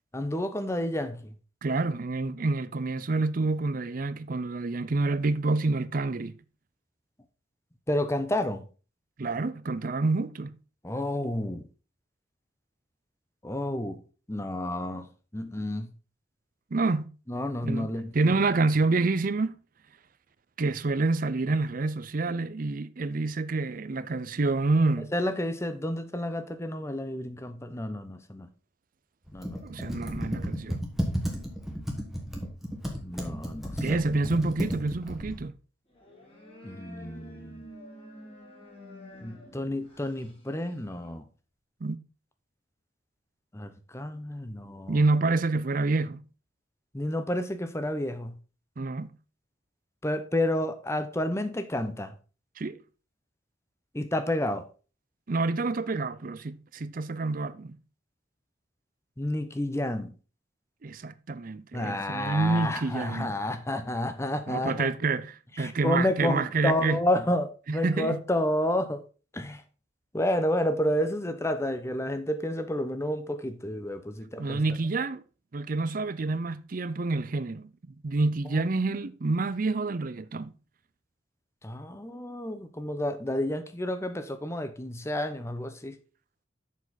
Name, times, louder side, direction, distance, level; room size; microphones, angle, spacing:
voice 1, 0.1-1.3 7.9-8.7 10.8-11.6 13.4-14.0 14.3-15.1 15.3-15.9 17.3-18.1 25.1-28.5 29.3-29.6 33.0-34.0 36.6-37.7 39.2-41.2 43.5-45.0 46.9-48.3 50.0-52.1 53.9-54.7 59.2-60.1 61.7-64.9 65.6-69.0 69.3-69.6 70.1-74.6 78.5-79.0 81.6-86.0, left 1 dB, 15° left, 0.8 m, -30 dB
voice 2, 1.6-6.4 9.2-10.5 16.7-17.1 17.6-19.5 20.6-25.1 29.6-30.8 33.8-35.5 41.8-42.0 44.9-46.2 48.8-49.1 52.6-52.8 55.3-57.8 60.8-63.4 64.5-67.0 67.7-68.2 74.4-75.2 75.5-80.5, right 3 dB, 45° right, 0.5 m, -28 dB
Computer keyboard, 29.3-35.4, equal, ahead, 1.4 m, -33 dB
sound 1, 35.9-41.1, equal, 30° left, 2.4 m, -49 dB
7.2 x 6.6 x 4.0 m
head